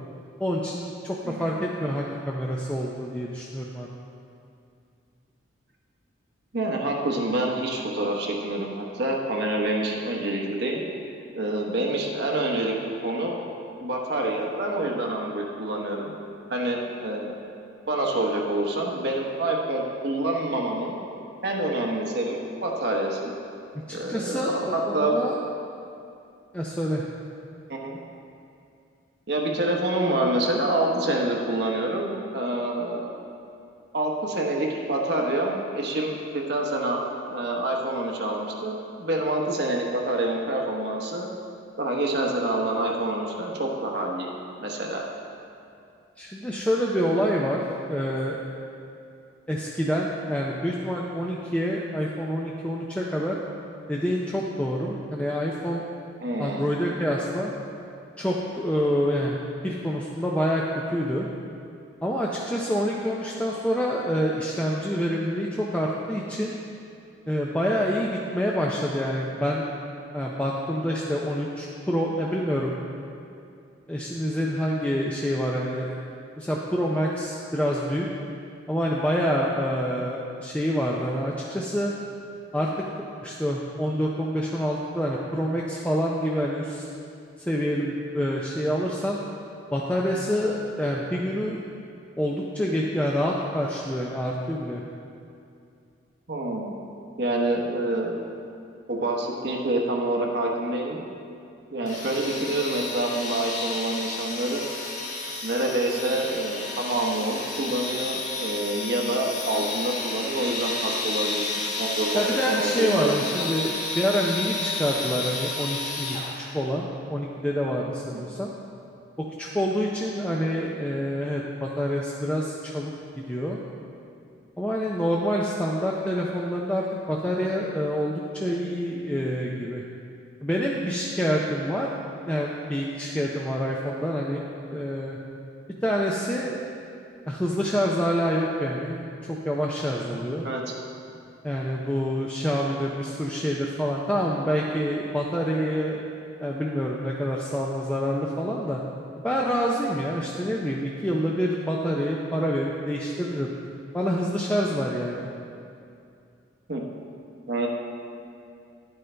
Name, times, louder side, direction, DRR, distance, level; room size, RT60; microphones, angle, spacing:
voice 1, 0.4-3.9 23.9-24.6 24.9-25.4 26.5-27.0 46.2-48.6 49.5-53.4 53.9-55.8 56.4-57.5 58.2-59.4 59.6-60.6 60.9-61.3 62.0-66.6 67.3-69.7 70.1-72.7 73.9-76.0 76.4-78.1 78.7-81.9 82.5-82.7 83.2-86.9 87.4-89.2 89.7-91.6 92.2-94.8 112.1-118.5 119.2-123.6 124.6-129.8 130.4-131.9 132.3-135.2 135.8-136.6 137.3-140.5 141.4-146.1 146.4-148.8 149.2-153.5 153.9-155.3, equal, 5° left, -4 dB, 0.5 m, -27 dB
voice 2, 1.2-1.7 6.5-10.8 11.3-12.8 13.0-13.4 13.8-16.1 16.5-17.4 17.9-21.0 21.4-23.3 23.9-25.2 27.7-28.0 29.3-33.1 33.9-37.0 37.3-41.3 41.8-44.3 44.6-45.0 56.2-56.6 62.8-62.9 96.3-96.7 97.2-98.2 98.9-101.0 101.7-104.6 105.4-113.1 113.4-113.5 118.1-118.3 140.4-140.6 156.7-156.8 157.5-157.7, right 1 dB, 55° right, 0 dB, 1.1 m, -27 dB
sound 1, 101.9-116.6, left 3 dB, 40° left, 1.1 m, -32 dB
11.0 x 9.2 x 3.4 m, 2.5 s
head